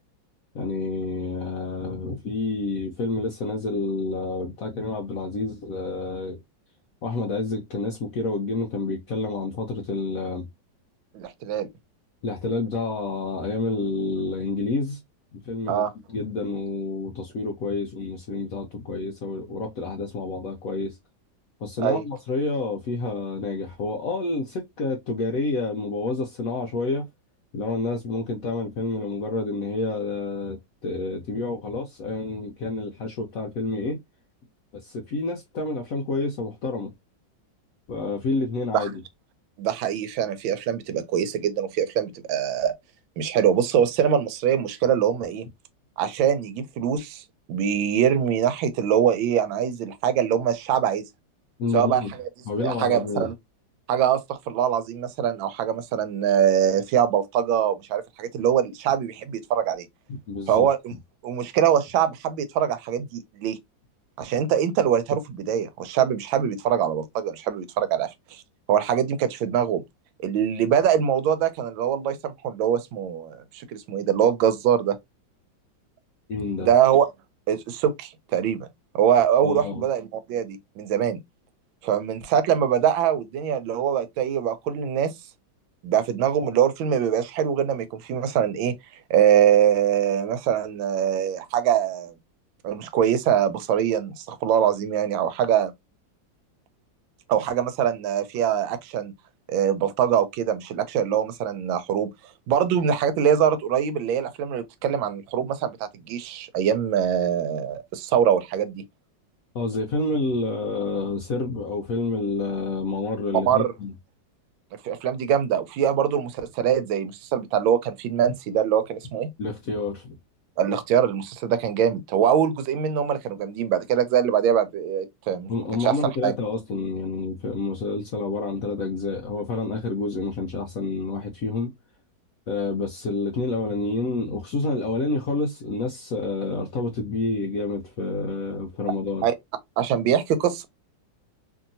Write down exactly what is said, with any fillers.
يعني آه، في فيلم لسه نازل آه، بتاع كريم عبد العزيز آه، واحمد عز، كان اسمه كيرة والجن، وكان بيتكلم عن فترة ال- الاحتلال. الاحتلال بتاع ايام الانجليز. الفيلم جميل اه. جدا، وتصويره كويس، والممثلين بتاعته كويسة، وربط الاحداث مع بعضها كويس. فالصناعة اي. المصرية فيها ناجح. هو اه السكة التجارية مبوظة الصناعة شوية. لو الناس ممكن تعمل فيلم لمجرد إن هي آه، ت- تبيعه وخلاص، أيا كان الحشو بتاع الفيلم إيه. بس في ناس بتعمل أفلام كويسة محترمة، ففي الاتنين ده ح- عادي. ده حقيقي فعلا، في افلام بتبقى كويسه جدا وفي افلام بتبقى مش حلوه. بص، هو السينما المصريه المشكله اللي هم ايه، عشان يجيب فلوس بيرمي ناحيه اللي هو ايه، انا عايز الحاجه اللي هم الشعب عايزها. سواء بقى بالظبط. الحاجه هو دي بيلعب على حاجه الرغبة. مثلا، حاجه استغفر الله العظيم مثلا، او حاجه مثلا آه، فيها بلطجه ومش عارف الحاجات اللي هو الشعب بيحب يتفرج عليه. بالظبط. فهو المشكله، هو الشعب حب يتفرج على الحاجات دي ليه؟ عشان انت انت اللي وريتها له في البدايه. هو الشعب مش حابب يتفرج على بلطجه، مش حابب يتفرج على اكل. هو الحاجات دي ما كانتش في دماغه. اللي بدأ الموضوع ده كان اللي هو الله يسامحه، اللي هو اسمه مش فاكر اسمه ايه ده، اللي هو الجزار ده. مين ده؟ ده هو السبكي تقريبا. هو اول واحد اه. بدأ المواضيع دي من زمان. فمن ساعه لما بدأها والدنيا اللي هو بقت ايه، بقى كل الناس بقى في دماغهم اللي هو الفيلم ما بيبقاش حلو غير لما يكون فيه مثلا ايه، آه مثلا آه حاجه مش كويسه بصريا، استغفر الله العظيم يعني، او حاجه، او حاجه مثلا فيها اكشن، آه، بلطجه او كده، مش الاكشن اللي هو مثلا حروب. برضو من الحاجات اللي هي ظهرت قريب اللي هي الافلام اللي بتتكلم عن الحروب مثلا بتاعت الجيش ايام آه، الثوره والحاجات دي. اه، زي فيلم السرب أو فيلم الممر، ممر. الاتنين. في الافلام دي جامده، وفيها برضو المسلسلات زي المسلسل بتاع اللي هو كان فيه المنسي ده، اللي هو كان اسمه ايه، الاختيار. الاختيار. المسلسل ده كان جامد. هو اول جزئين منه هم اللي كانوا جامدين، بعد كده الاجزاء اللي بعديها بعد هم ما هم كانتش احسن عملوا حاجه. ثلاثة أصلا، يعني في المسلسل عبارة عن ثلاث أجزاء. هو فعلا آخر جزء ما كانش أحسن واحد فيهم. آه، بس الاتنين الأولانيين، وخصوصا الأولاني خالص، الناس آه، ارتبطت بيه جامد في في رمضان. أي- عشان بيحكي قصه.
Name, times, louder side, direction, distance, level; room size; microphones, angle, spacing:
voice 1, 0.5-6.4 7.0-10.5 12.2-15.0 15.3-15.8 16.1-21.0 21.6-27.1 27.5-34.0 34.7-36.9 37.9-38.9 51.6-52.1 52.5-53.3 60.3-60.7 76.3-76.7 79.4-79.8 109.5-113.9 119.4-120.2 125.5-131.7 132.5-139.3, left 3 dB, 75° left, 0.7 m, -28 dB
voice 2, 11.1-11.7 15.7-15.9 21.8-22.0 38.7-38.8 39.6-42.7 43.2-45.5 46.0-47.2 47.5-51.0 51.7-52.3 52.6-53.3 53.9-59.9 60.5-60.9 61.2-63.6 64.2-68.4 68.7-69.8 70.2-75.0 76.6-77.1 77.5-78.7 78.9-81.2 81.8-85.1 85.8-88.7 89.1-92.1 92.6-95.7 97.3-99.1 99.5-102.1 102.5-108.8 113.5-113.7 114.8-119.3 120.6-125.5 125.8-125.9 126.2-126.3 139.2-139.3 139.8-140.7, right 9 dB, 85° right, 1.4 m, -23 dB
2.9 x 2.7 x 2.5 m
omnidirectional pair, 2.1 m